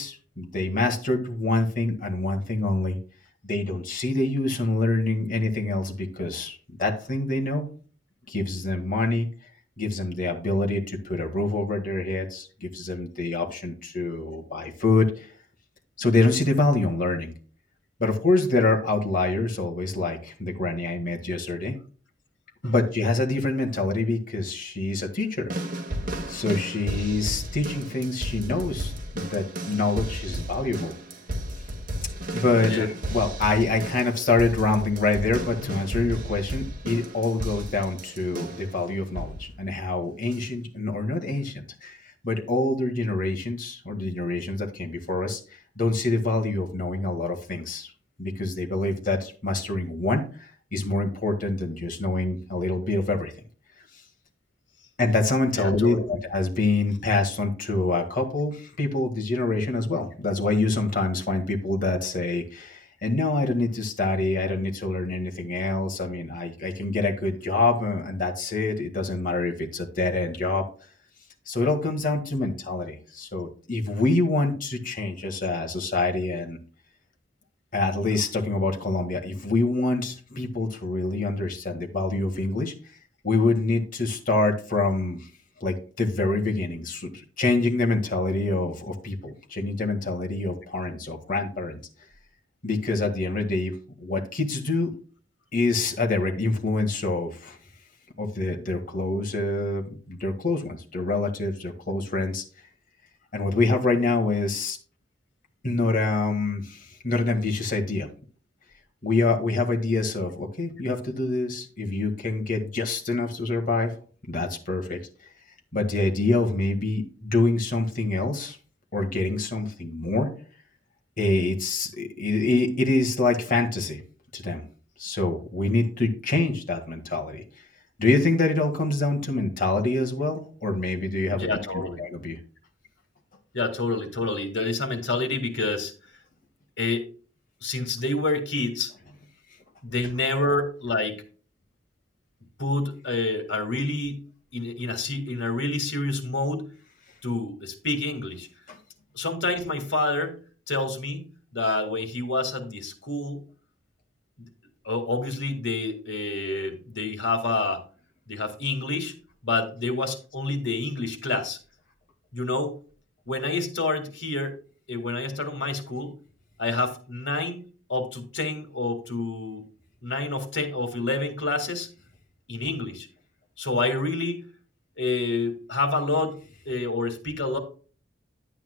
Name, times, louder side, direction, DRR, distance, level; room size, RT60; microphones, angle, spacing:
voice 1, 0.0-3.0 3.4-7.7 8.3-9.3 9.8-15.3 16.0-17.3 18.0-21.8 22.6-25.5 26.3-30.9 32.3-45.4 45.8-47.9 48.2-53.3 55.0-70.6 71.5-76.6 77.7-82.7 83.2-85.3 85.6-91.8 92.6-94.9 95.5-97.6 98.2-102.4 103.3-104.8 105.6-108.1 109.0-113.9 114.3-115.0 115.7-118.6 118.9-120.3 121.2-124.0 124.3-124.6 125.0-127.4 128.0-132.4 148.7-148.8, left 2 dB, 50° left, 2 dB, 2.0 m, -26 dB
Nice Drums, 25.5-38.7 39.1-39.5 40.3-40.4, right 1 dB, 50° right, 2.0 m, -33 dB
voice 2, 55.6-56.2 131.4-132.0 133.5-135.9 136.8-137.1 137.6-138.9 139.8-141.2 142.6-144.2 144.5-146.7 147.2-148.5 149.1-150.4 150.7-151.2 151.5-153.4 154.4-154.5 154.8-157.8 158.3-159.1 159.4-161.6 162.3-162.8 163.3-164.6 164.9-166.1 166.6-167.6 167.9-169.6 170.0-171.9 172.5-173.1 173.6-174.4 175.0-176.4 176.7-177.6, left 3 dB, 80° left, 6 dB, 2.1 m, -28 dB
11.5 x 9.0 x 2.3 m, 0.37 s
head